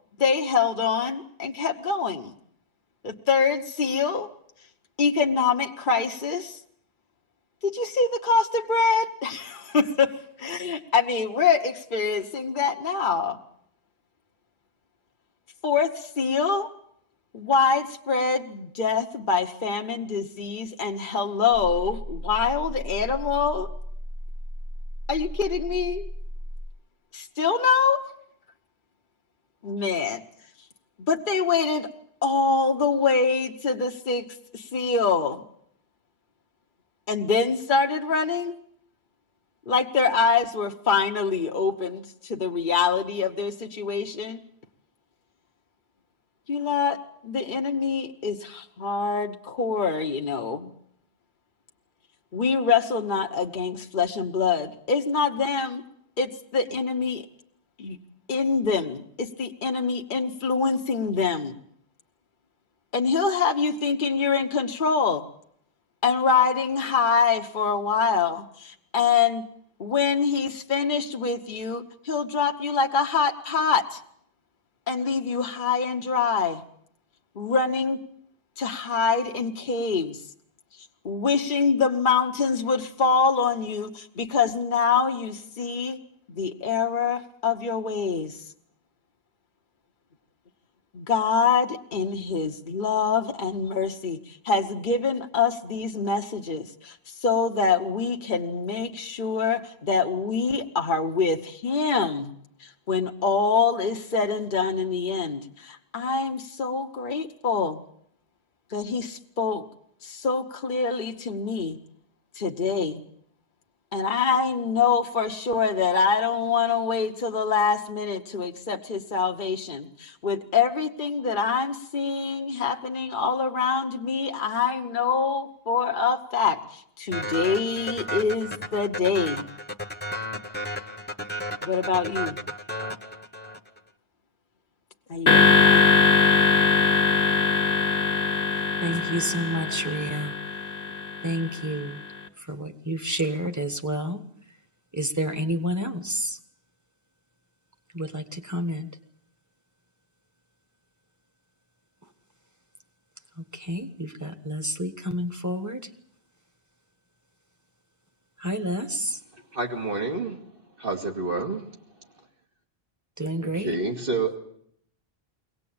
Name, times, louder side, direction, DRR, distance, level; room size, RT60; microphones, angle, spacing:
voice 1, 0.2-2.3 3.0-4.3 5.0-6.6 7.6-13.4 15.6-16.7 17.3-23.7 25.1-26.1 27.1-28.0 29.6-30.2 31.0-31.9 32.2-34.3 34.5-35.4 37.1-38.6 39.7-44.4 46.5-50.7 52.3-55.8 56.2-57.3 57.8-58.0 58.3-61.6 62.9-65.2 66.0-69.4 69.8-74.0 74.9-76.6 77.4-78.0 78.6-80.2 81.0-86.0 86.3-88.4 90.9-102.3 102.6-107.8 108.7-109.6 110.0-111.8 112.3-113.0 113.9-129.5 131.6-132.4 135.1-135.9, left 5 dB, 55° left, 3 dB, 1.2 m, -25 dB
sound 1, 21.5-26.6, equal, 80° right, 4.9 m, -35 dB
sound 2, 127.1-133.8, equal, 10° left, 1.2 m, -33 dB
sound 3, 135.3-141.6, left 4 dB, 70° left, 1.8 m, -21 dB
voice 2, 138.8-140.4 141.2-142.0 142.4-144.2 144.9-146.4 147.9-148.9 153.4-155.9 158.4-159.2 163.2-163.7, equal, 15° right, 8 dB, 1.5 m, -29 dB
voice 3, 159.5-160.4 160.8-161.6 163.4-164.4, right 3 dB, 60° right, 2 dB, 2.5 m, -28 dB
22.5 x 18.5 x 8.6 m, 0.67 s
omnidirectional pair, 1.0 m